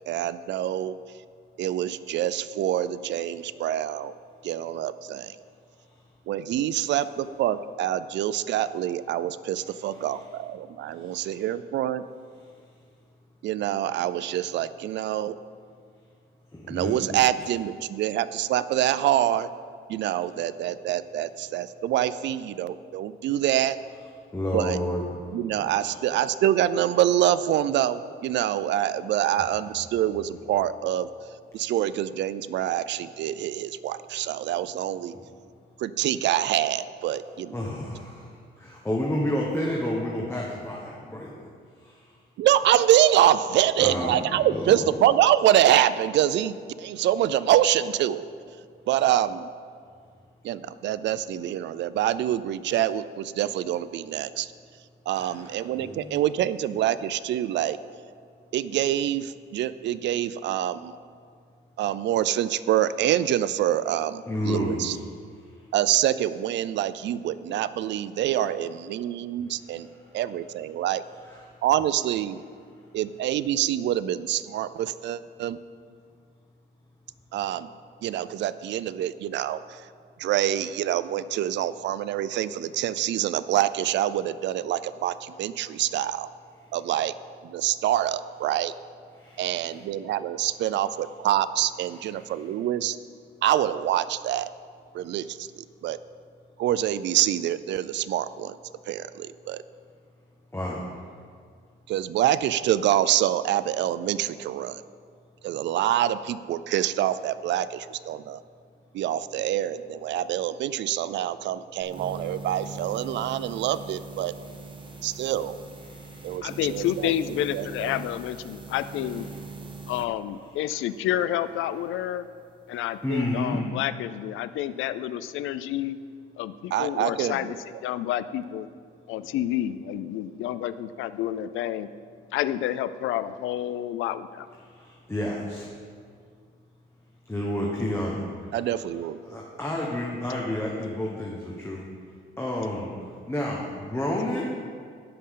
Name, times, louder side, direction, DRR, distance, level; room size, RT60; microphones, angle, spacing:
voice 1, 0.1-1.0 1.6-4.1 4.4-5.4 6.3-12.0 13.4-15.4 16.7-19.5 19.9-23.8 24.5-24.8 25.3-31.1 31.5-35.1 35.8-37.6 42.4-48.3 48.9-49.5 50.4-54.5 55.1-57.8 58.5-61.0 61.8-65.0 65.7-69.9 70.1-71.0 71.6-72.4 72.9-75.6 77.3-77.7 78.0-79.9 80.2-86.3 86.7-87.1 87.4-88.7 89.4-93.0 93.4-94.5 94.9-96.0 96.6-98.6 98.9-99.6 101.9-104.8 105.4-108.4 108.9-114.3 115.0-115.6 116.2-117.1 117.5-117.9 126.7-127.5 138.5-139.4, right 12 dB, 65° right, 15 dB, 0.4 m, -25 dB
voice 2, 11.0-11.3 16.5-16.9 24.3-25.0 25.5-26.0 35.1-35.2 37.5-41.5 41.8-42.1 43.8-44.9 55.2-56.2 64.3-64.9 70.1-70.2 89.2-89.8 100.5-100.9 115.9-116.4 122.7-123.6 134.7-135.7 137.3-138.2 139.3-141.8 142.4-142.9 143.3-144.4, left 1 dB, 10° left, -3 dB, 1.2 m, -30 dB
sound 1, 111.8-120.1, right 3 dB, 25° right, 1.0 m, -41 dB
voice 3, 116.4-119.3 119.9-122.2 122.7-126.0 126.4-127.5 127.8-128.7 129.1-131.9 132.3-134.5, left 12 dB, 85° left, 14 dB, 0.4 m, -29 dB
16.5 x 5.6 x 3.8 m, 2.1 s
cardioid pair, 90°, 20 cm